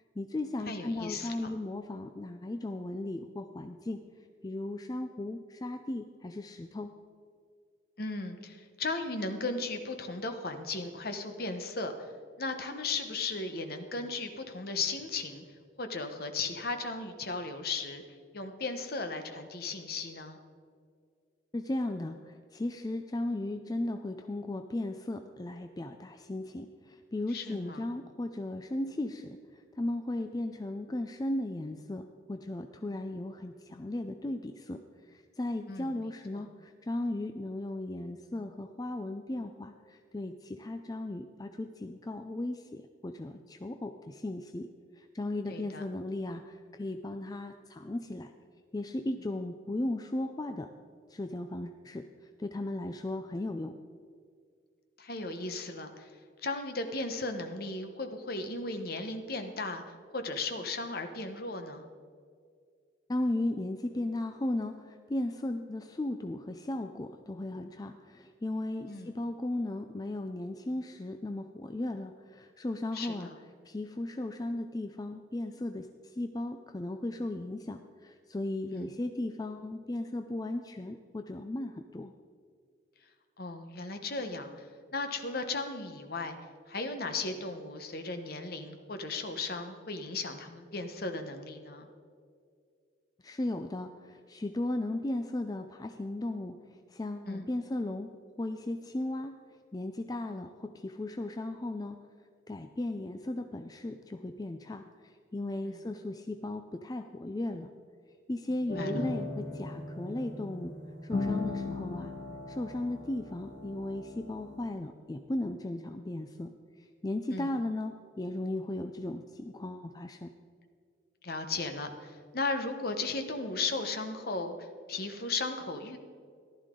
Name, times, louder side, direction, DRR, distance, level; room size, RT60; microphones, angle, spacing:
voice 1, 0.2-4.0 4.4-6.9 21.5-34.8 35.1-44.7 45.0-48.3 48.7-50.7 51.1-52.1 52.4-53.7 63.1-73.3 73.6-82.1 93.2-98.1 98.4-99.4 99.7-102.0 102.5-107.7 108.3-110.7 111.0-112.1 112.5-116.5 116.8-120.3, left 1 dB, 20° left, 7 dB, 0.4 m, -36 dB
voice 2, 0.7-1.3 8.0-12.1 12.4-15.4 15.8-18.0 18.3-20.4 27.3-27.9 35.7-35.9 36.3-36.5 45.5-45.8 55.0-56.1 56.4-59.8 60.1-61.9 68.8-69.1 72.9-73.3 78.7-78.9 83.4-84.7 84.9-86.4 86.7-91.9 97.3-97.5 105.6-105.8 108.8-109.0 117.3-117.5 121.2-124.6 124.9-126.0, left 3 dB, 55° left, 7 dB, 1.1 m, -36 dB
sound 1, 108.7-114.7, left 2 dB, 75° left, 2.4 m, -38 dB
15.0 x 12.0 x 3.8 m, 2.1 s
head